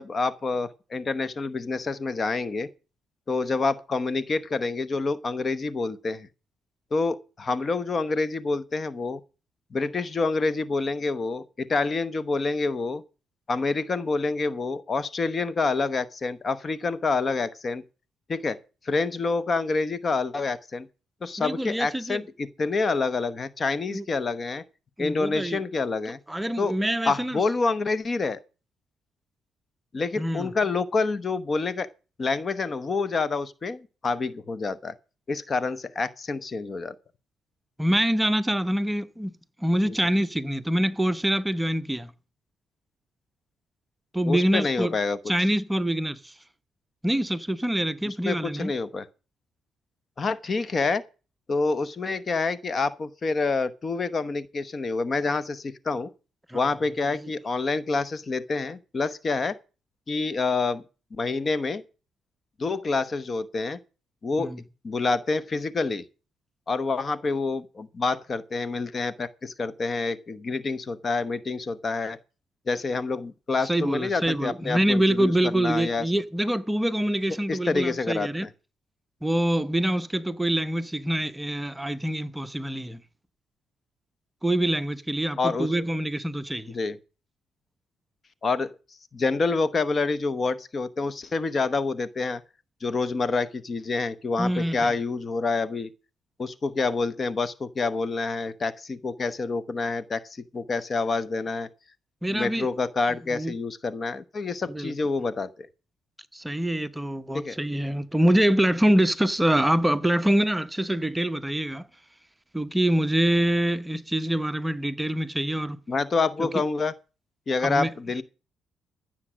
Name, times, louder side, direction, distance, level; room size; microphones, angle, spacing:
voice 1, 0.0-2.7 3.3-6.3 6.9-9.2 9.7-13.0 13.5-17.8 18.3-18.6 18.8-20.9 21.2-24.6 25.0-26.2 26.6-26.7 27.0-28.4 29.9-31.9 32.2-34.9 35.3-36.9 39.9-40.0 44.2-45.2 48.1-49.1 50.2-51.0 51.5-56.1 56.5-59.6 60.1-60.8 61.1-61.8 62.6-63.8 64.2-64.5 64.8-66.0 66.7-72.2 72.7-76.0 77.5-78.5 85.4-85.7 86.7-87.0 88.4-88.7 89.1-92.4 92.8-95.9 96.4-101.7 102.3-105.7 107.3-107.6 115.9-116.9 117.5-118.2, left 3 dB, 35° left, 0.9 m, -27 dB
voice 2, 21.4-22.2 23.9-24.0 25.0-25.6 26.3-27.4 30.2-30.5 37.8-42.1 44.1-44.9 45.3-46.4 47.0-48.7 56.5-56.6 64.4-64.6 73.7-78.5 79.2-83.0 84.4-86.8 94.4-94.9 102.2-102.7 103.3-103.5 104.7-104.9 106.3-111.9 112.5-115.8 116.4-116.6 117.6-117.9, right 1 dB, 10° right, 0.9 m, -25 dB
14.5 x 7.4 x 6.2 m
cardioid pair, 90°, 0 cm